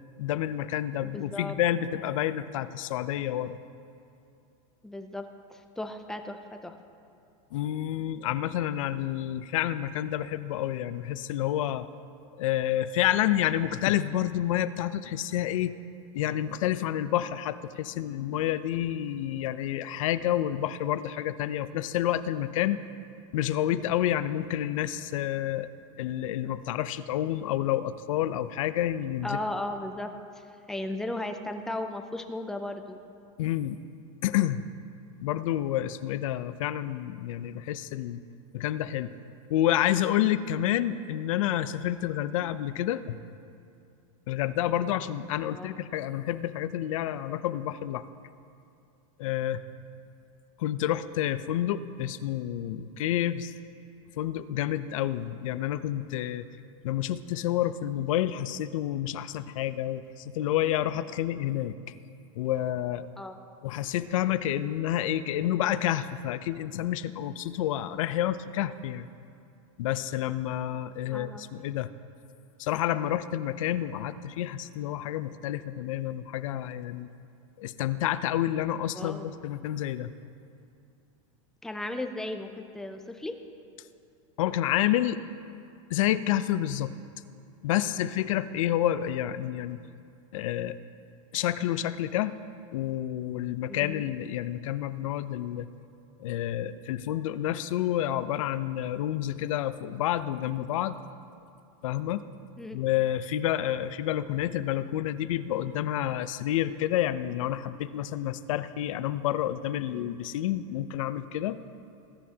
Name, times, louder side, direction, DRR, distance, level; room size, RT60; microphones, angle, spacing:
voice 1, 0.2-3.6 7.5-11.9 12.4-15.7 16.1-22.8 23.3-25.7 26.0-29.4 33.4-33.8 34.2-34.6 35.2-38.2 38.5-39.1 39.5-43.2 44.3-48.0 49.2-49.6 50.6-53.5 54.2-56.5 56.8-61.8 62.4-63.1 63.6-69.1 69.8-71.9 72.6-77.1 77.6-80.1 84.4-85.2 85.9-86.9 87.6-89.8 90.3-90.8 91.3-92.3 92.7-95.7 96.2-101.0 101.8-102.2 102.7-111.6, left 12 dB, 70° left, 13 dB, 0.5 m, -29 dB
voice 2, 1.0-1.6 4.8-6.8 29.2-30.4 30.7-33.0 45.4-45.8 63.2-63.4 71.1-71.4 78.9-79.3 81.6-83.4 93.7-94.1 102.6-102.8 109.9-110.1, left 1 dB, 5° left, 6 dB, 0.4 m, -36 dB
20.0 x 10.5 x 2.8 m, 2.5 s
supercardioid pair, 165°, 17 cm